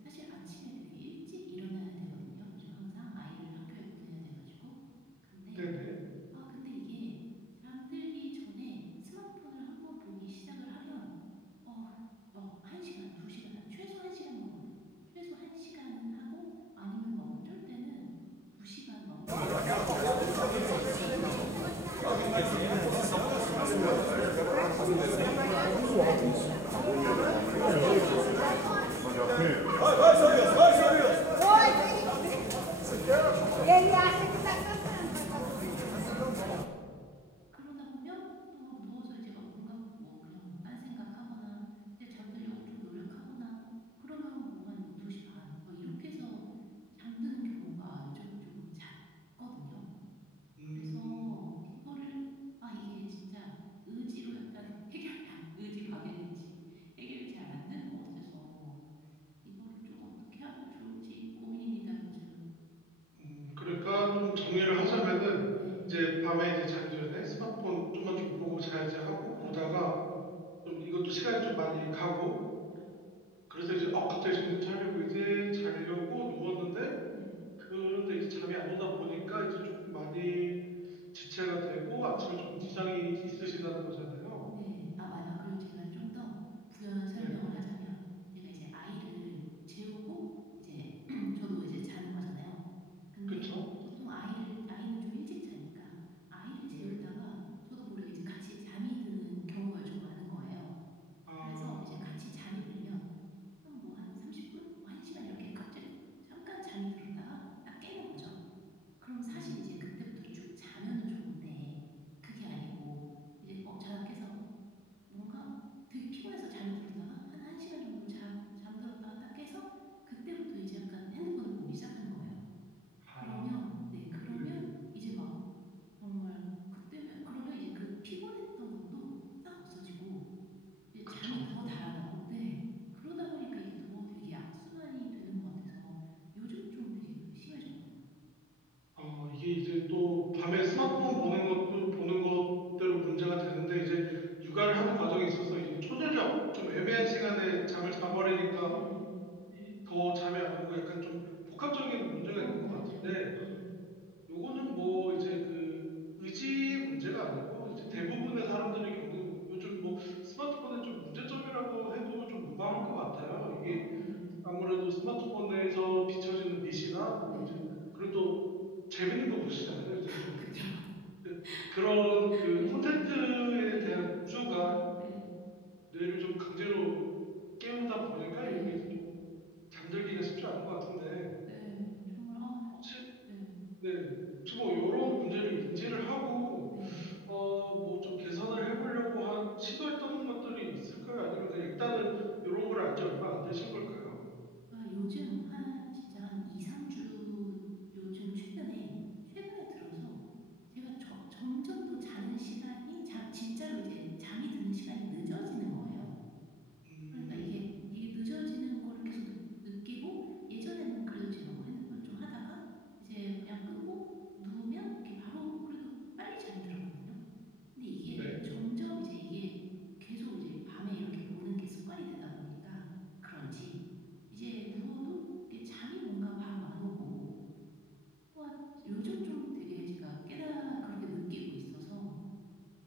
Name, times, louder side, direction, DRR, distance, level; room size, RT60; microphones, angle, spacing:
voice 1, 0.0-4.8 5.3-5.7 6.3-7.2 7.6-11.1 11.6-12.0 12.3-14.6 15.1-16.5 16.8-18.1 18.6-20.4 20.9-22.3 22.7-25.1 25.8-26.2 26.5-27.7 28.3-30.9 31.2-32.4 33.0-34.5 34.9-36.5 37.5-38.3 38.5-41.7 42.0-43.6 44.0-46.4 47.0-48.9 49.4-49.8 50.7-51.5 51.8-52.2 52.6-53.5 53.9-58.8 59.4-62.4 64.8-64.9 65.5-65.9 69.3-70.2 72.8-73.0 77.1-77.3 82.1-82.3 82.5-82.8 84.5-86.3 86.7-88.0 88.3-90.2 90.6-92.6 93.1-93.5 93.8-95.9 96.3-97.4 97.7-100.7 101.4-103.0 103.6-105.9 106.2-108.4 109.0-111.8 112.2-113.0 113.4-114.4 115.1-115.5 115.9-119.7 120.1-122.4 123.1-124.7 124.9-125.3 126.0-126.4 126.7-129.1 129.4-130.2 130.9-132.6 132.9-135.9 136.3-138.1 139.6-139.8 140.8-140.9 147.4-148.4 148.7-149.3 152.4-153.1 153.4-153.7 157.8-158.1 163.7-164.4 167.3-167.5 170.1-170.9 171.4-171.7 172.3-172.8 173.6-174.0 174.4-175.2 177.8-177.9 178.4-178.8 181.5-182.7 183.3-183.6 186.7-187.0 194.7-197.6 197.9-198.9 199.3-200.2 200.7-206.2 207.1-209.3 209.6-210.2 210.5-212.6 213.0-214.0 214.4-217.2 217.8-219.6 220.0-222.9 223.2-223.8 224.3-225.2 225.5-227.3 228.3-228.6 228.8-232.2, right 1 dB, 45° right, -4 dB, 2.9 m, -43 dB
voice 2, 5.5-5.9 26.1-26.6 33.5-33.7 35.2-35.4 50.6-51.3 63.1-65.4 65.8-69.9 70.6-72.3 73.5-76.9 77.7-80.5 81.1-84.4 87.2-87.3 93.5-93.6 96.6-97.0 101.3-102.0 109.3-109.5 123.1-123.4 124.3-124.5 131.1-131.4 139.0-142.4 142.8-146.3 146.5-148.7 149.5-151.2 151.5-153.3 154.3-155.8 156.2-163.8 164.4-167.6 167.9-168.3 168.9-170.3 171.2-171.3 171.7-174.8 175.9-177.0 177.6-179.1 179.7-181.3 182.8-183.0 183.8-184.1 184.5-194.2 206.8-207.5 218.1-218.3, right 1 dB, 80° right, -3 dB, 3.3 m, -35 dB
sound 1, 19.3-36.6, right 1 dB, 15° right, 0.7 m, -27 dB
14.5 x 6.1 x 7.8 m, 2.1 s
head